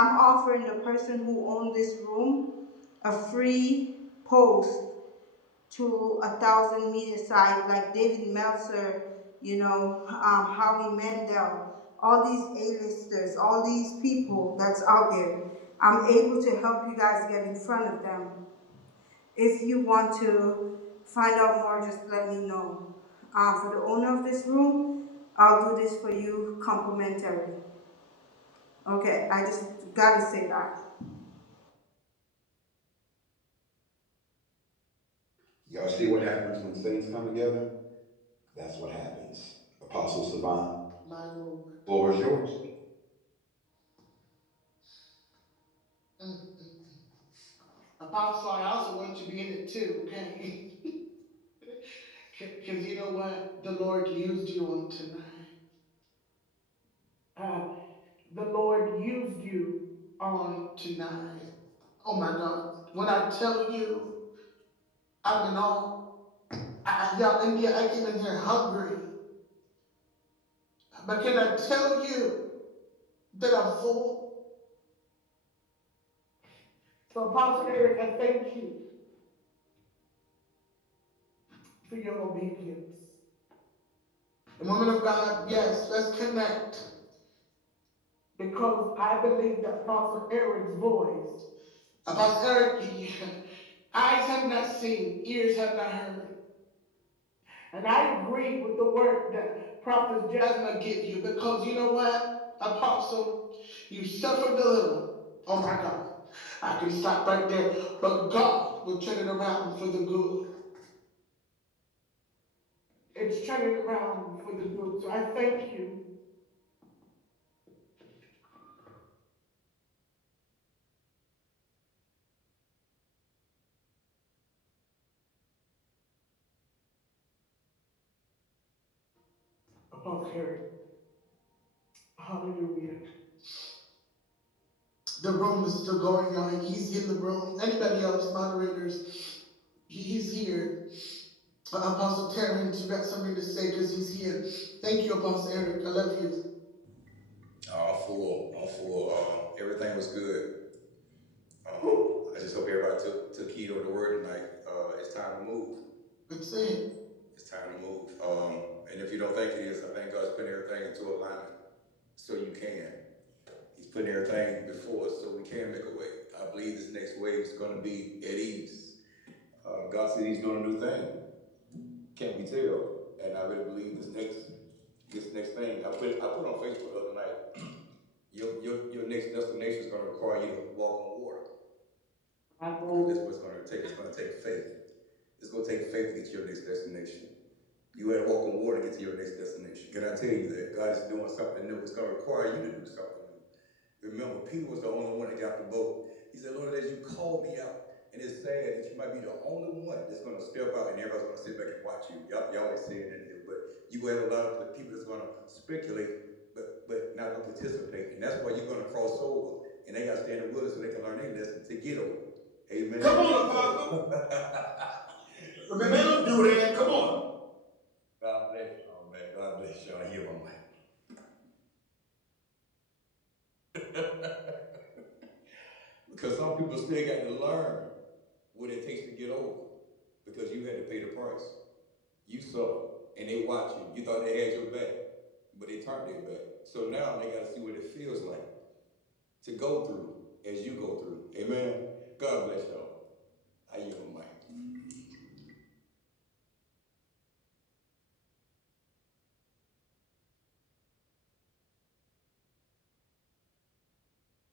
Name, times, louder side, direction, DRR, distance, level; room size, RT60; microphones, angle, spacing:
voice 1, 0.0-2.4 3.0-3.8 4.3-4.7 5.7-9.0 9.4-11.6 12.0-15.3 15.8-18.3 19.4-20.6 21.1-22.8 23.3-24.8 25.4-27.5 28.9-29.6 29.8-30.7, left 2 dB, 70° left, 3 dB, 1.3 m, -25 dB
voice 2, 35.7-37.6 38.5-39.5 39.9-40.7 41.9-42.5 213.0-213.9 215.5-217.1, right 1 dB, 15° right, -14 dB, 2.6 m, -27 dB
voice 3, 41.1-41.7 44.9-45.0 46.2-46.7 47.3-47.5 48.1-50.6 51.7-55.5 57.4-57.6 58.3-59.8 60.2-61.4 62.0-62.6 62.9-64.1 65.2-65.9 66.8-69.1 70.9-72.3 73.3-74.2 77.1-78.7 81.9-82.8 84.6-86.9 88.4-91.2 92.1-96.3 97.5-102.2 102.6-103.3 103.6-105.0 105.5-106.0 106.3-110.5 113.1-116.0 118.6-118.7 130.0-130.6 132.2-133.0 133.4-133.8 135.2-139.4 139.9-141.2 141.6-146.4 151.8-152.0 156.4-156.8 182.6-183.1, left 1 dB, 5° left, -9 dB, 1.9 m, -29 dB
voice 4, 147.4-150.4 151.6-151.9 152.3-155.7 157.4-161.5 162.2-162.9 163.5-169.3 169.6-171.1 171.7-172.8 173.2-174.6 175.1-177.7 178.3-181.4 183.0-184.6 185.4-187.3 187.9-193.3 194.0-195.9 196.3-197.7 198.1-203.6 203.9-204.5 204.7-206.1 206.5-209.5 209.9-212.1 212.7-213.2 213.5-215.0 215.3-217.0 218.2-220.6 223.9-224.3 225.5-227.9 228.5-229.5 230.3-231.5 232.3-232.9 233.2-234.9 235.5-236.4 236.7-238.4 239.4-240.1 240.4-241.7 242.2-242.9 243.7-245.5, equal, 50° right, -2 dB, 1.7 m, -35 dB
8.8 x 6.9 x 3.0 m, 1.0 s
head